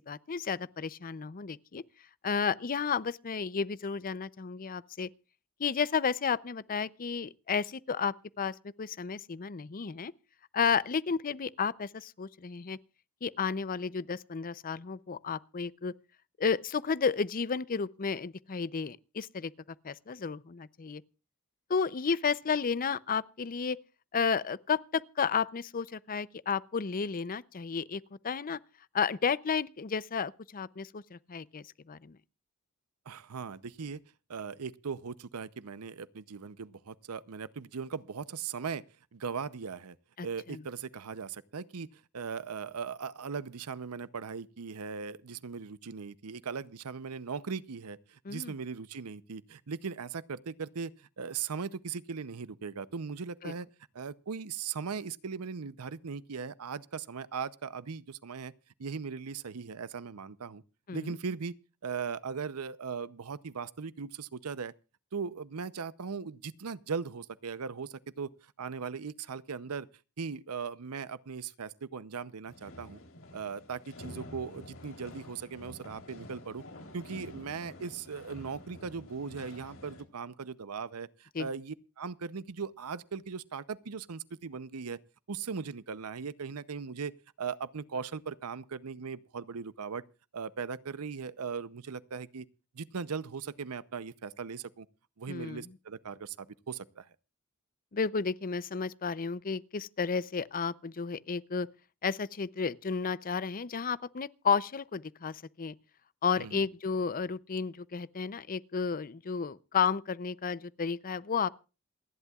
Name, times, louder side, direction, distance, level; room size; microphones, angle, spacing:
voice 1, 0.1-1.8 2.2-5.1 5.6-10.1 10.5-12.8 13.2-15.9 16.4-19.5 19.8-21.0 21.7-23.8 24.1-28.6 28.9-32.2 40.2-40.6 48.3-48.5 53.4-53.5 60.9-61.2 81.4-81.5 95.3-95.6 97.9-101.7 102.0-105.7 106.2-111.5, left 6 dB, 40° left, 0.6 m, -32 dB
voice 2, 33.1-34.0 34.3-38.8 39.1-40.0 40.2-53.7 53.9-58.5 58.8-60.6 60.9-61.5 61.8-64.7 65.1-68.3 68.6-69.9 70.2-73.0 73.3-76.6 76.9-85.0 85.3-90.0 90.3-92.5 92.7-94.9 95.2-97.1 106.4-106.6, right 5 dB, 80° right, 0.7 m, -39 dB
sound 1, 72.5-80.0, left 1 dB, 65° left, 3.5 m, -49 dB
28.0 x 11.0 x 2.4 m
head